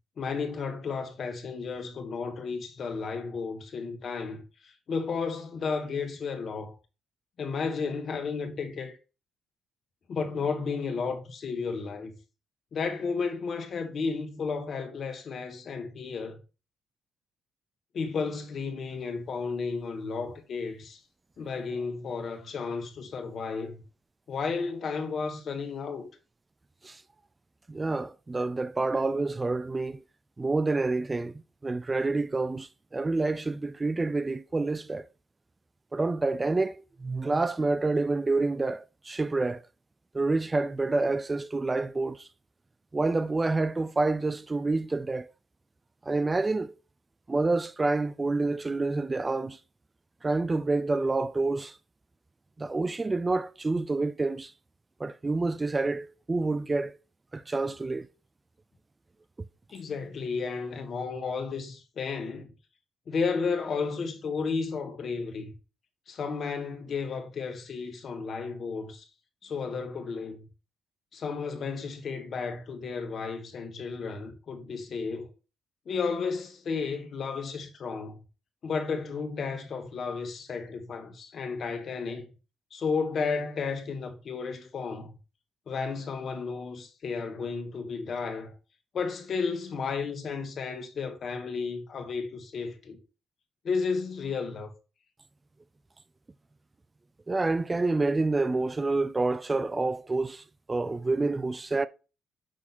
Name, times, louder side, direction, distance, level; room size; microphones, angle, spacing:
voice 1, 0.2-6.7 7.4-9.0 10.1-12.2 12.7-16.4 17.9-21.0 21.4-23.8 24.3-26.1 59.7-62.5 63.1-65.5 66.1-69.1 69.4-70.5 71.1-75.3 75.9-78.2 78.6-82.3 82.7-85.2 85.7-88.5 88.9-93.0 93.6-94.7, left 5 dB, 55° left, 1.5 m, -33 dB
voice 2, 27.7-30.0 30.4-35.1 35.9-39.6 40.1-42.3 42.9-45.3 46.1-46.7 47.3-49.6 50.2-51.8 52.6-54.5 55.0-57.0 57.3-58.1 59.4-59.5 97.3-101.9, right 3 dB, 20° right, 0.4 m, -28 dB
6.2 x 5.4 x 4.3 m
cardioid pair, 90°, 0 cm